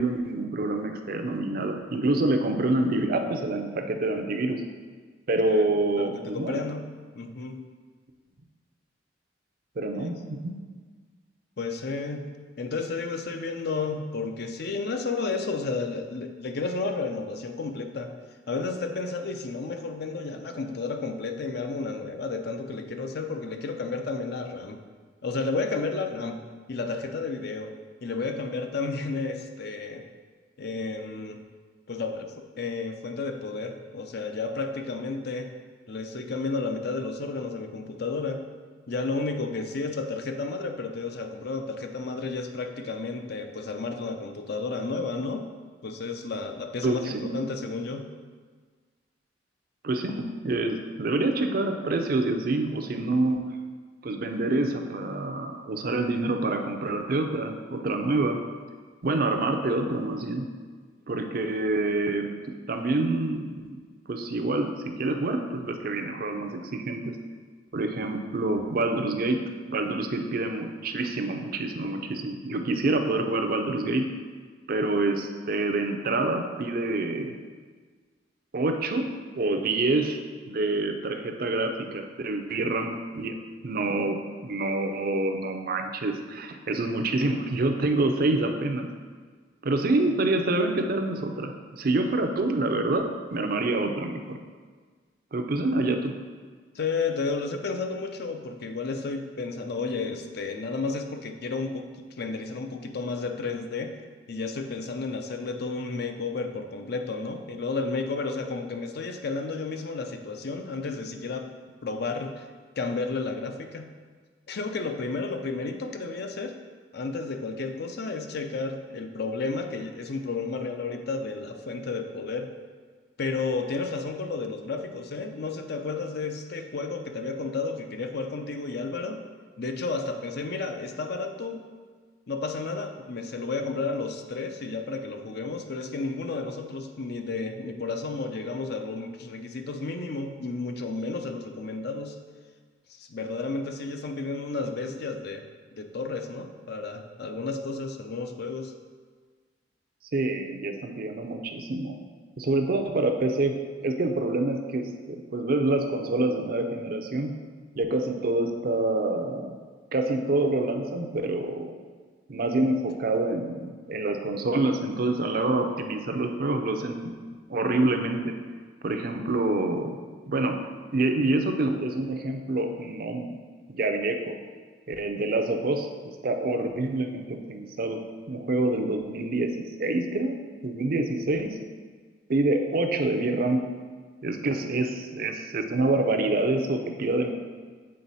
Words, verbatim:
no tengo un programa externo ni nada. Incluso le compré un antivirus, ah, pues el paquete de antivirus. Pero... Pero te tengo peleando. Uh-huh. Pero no. Pues eh, entonces te digo, estoy viendo, porque sí, no es solo eso, o sea, le, le, le quiero hacer una renovación completa. A veces estoy pensando, y si no, mejor vendo ya la computadora completa y me armo una nueva de tanto que le quiero hacer, porque le quiero cambiar también la RAM. O sea, le voy a cambiar la RAM y la tarjeta de video, y le voy a cambiar también este, eh, pues la eh, fuente de poder. O sea, ya prácticamente le estoy cambiando la mitad de los órganos a mi computadora. Ya lo único que sí es la tarjeta madre, pero te digo, o sea, comprar una tarjeta madre ya es prácticamente, pues, armarte una computadora nueva, ¿no? Pues es la, la pieza pues más sí. importante, según yo. Pues sí, eh, debería checar precios y así, o si no, pues vender esa para usar el dinero para comprarte otra, otra nueva. Bueno, armarte otra más bien, porque también, pues igual, si quieres jugar, pues ves que vienen juegos más exigentes. Por ejemplo, Baldur's Gate. Baldur's Gate pide muchísimo, muchísimo, muchísimo. Yo quisiera poder jugar Baldur's Gate, pero este, de entrada pide ocho o diez de tarjeta gráfica del V RAM. Y no, no, no manches. Eso es muchísimo. Yo tengo seis apenas. Pero sí, estaría hasta ver qué tal es otra. Si yo fuera tú, la verdad, me armaría otra mejor. Pero pues allá tú. Sí, te digo, lo estoy pensando mucho porque igual estoy pensando, oye, este, nada más es porque quiero un renderizar un poquito más de tres D y ya estoy pensando en hacerle todo un makeover por completo, ¿no? Y luego del makeover, o sea, como que me estoy escalando yo mismo la situación antes de siquiera probar cambiarle la gráfica. Creo que lo primero, lo primerito que debería hacer antes de cualquier cosa es checar el problema, que es un problema real ahorita de la fuente de poder. Pero tienes razón con lo de los gráficos, ¿eh? No sé, ¿te acuerdas de este juego que te había contado que quería jugar contigo y Álvaro? De hecho, hasta pensé, mira, está barato, no pasa nada, me, se lo voy a comprar a los tres y ya para que lo juguemos, pero es que ninguno de nosotros, ni, de, ni por asomo, llegamos a los requisitos mínimos y mucho menos a los recomendados. Verdaderamente sí, ya están pidiendo unas bestias de, de torres, ¿no? Para algunas cosas, algunos juegos. Sí, ya están pidiendo muchísimo. Sobre todo para P C, es que el problema es que pues ves las consolas de nueva generación, ya casi todo está, casi todo lo lanzan, pero más bien enfocado en, en las consolas, entonces a la hora de optimizar los juegos lo hacen horriblemente. Por ejemplo, bueno, y, y eso que es un ejemplo no ya viejo, el de Last of Us está horriblemente optimizado, un juego del dos mil dieciséis creo, dos mil dieciséis. Pide ocho de V RAM. Es que es, es, es, es una barbaridad eso que pida de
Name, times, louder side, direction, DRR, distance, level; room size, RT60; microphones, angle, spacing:
voice 1, 0.0-4.6 5.3-6.6 9.8-10.6 46.8-47.4 49.8-53.4 54.0-58.4 59.0-60.5 61.1-62.3 62.7-63.8 64.1-67.1 67.7-69.4 69.7-74.1 74.7-77.4 78.5-79.1 79.4-80.2 80.5-83.4 83.6-88.9 89.6-93.0 93.3-94.4 95.3-96.1 150.1-152.0 152.4-153.5 153.8-157.3 157.8-159.6 159.9-161.7 162.3-167.1 167.5-168.4 168.8-170.0 170.3-170.6 170.9-173.4 173.7-174.4 174.9-175.9 176.2-178.0 178.3-181.6 182.3-183.6 184.2-187.3, right 2 dB, 55° right, 5 dB, 0.5 m, -27 dB
voice 2, 6.0-6.9 7.1-7.7 9.9-10.1 11.6-12.3 12.6-18.1 18.5-24.8 25.2-26.4 26.7-27.7 28.0-30.0 30.6-31.4 31.9-35.5 35.9-38.4 38.9-45.5 45.8-48.1 96.7-104.0 104.3-111.5 111.8-112.4 112.8-113.9 114.5-116.5 116.9-122.5 123.2-129.2 129.6-131.6 132.3-142.2 142.9-145.5 145.8-148.7, left 4 dB, 60° left, 6 dB, 0.6 m, -32 dB
7.6 x 4.0 x 4.1 m, 1.5 s
head